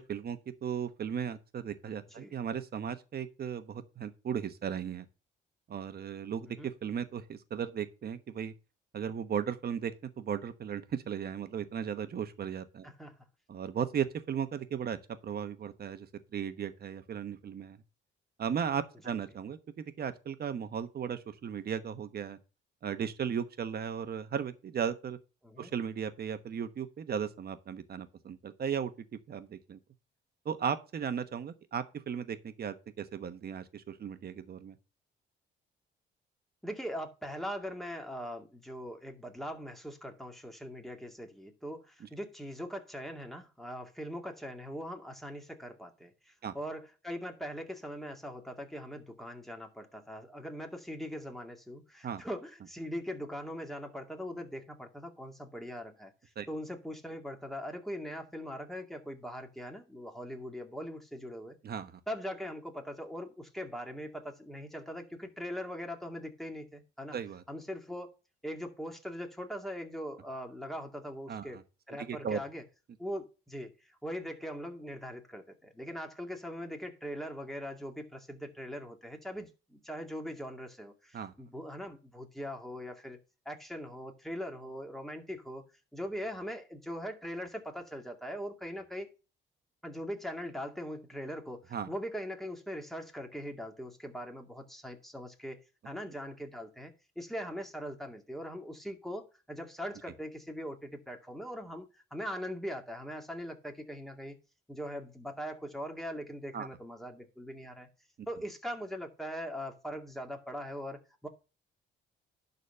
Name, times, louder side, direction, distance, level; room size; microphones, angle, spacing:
voice 1, 0.0-5.1 5.7-8.5 8.9-12.9 13.5-15.0 15.2-16.1 16.3-17.8 18.4-22.4 22.8-25.2 25.6-28.9 29.3-29.8 30.4-34.8 42.0-42.1 46.4-46.5 52.0-52.2 56.4-56.5 61.6-62.0 67.1-67.4 71.3-71.6 72.0-72.4 81.1-81.3 91.7-91.9 106.5-106.7, right 8 dB, 50° right, 1.2 m, -36 dB
voice 2, 12.8-13.2 19.1-19.2 25.4-25.7 36.6-56.1 56.5-61.6 62.1-67.2 67.5-68.1 68.4-71.6 71.9-72.6 73.0-83.2 83.5-85.6 85.9-89.1 89.8-95.6 95.8-104.4 104.7-107.9 108.3-111.3, equal, ahead, 2.2 m, -41 dB
11.0 x 4.1 x 6.7 m
cardioid pair, 90°, 20 cm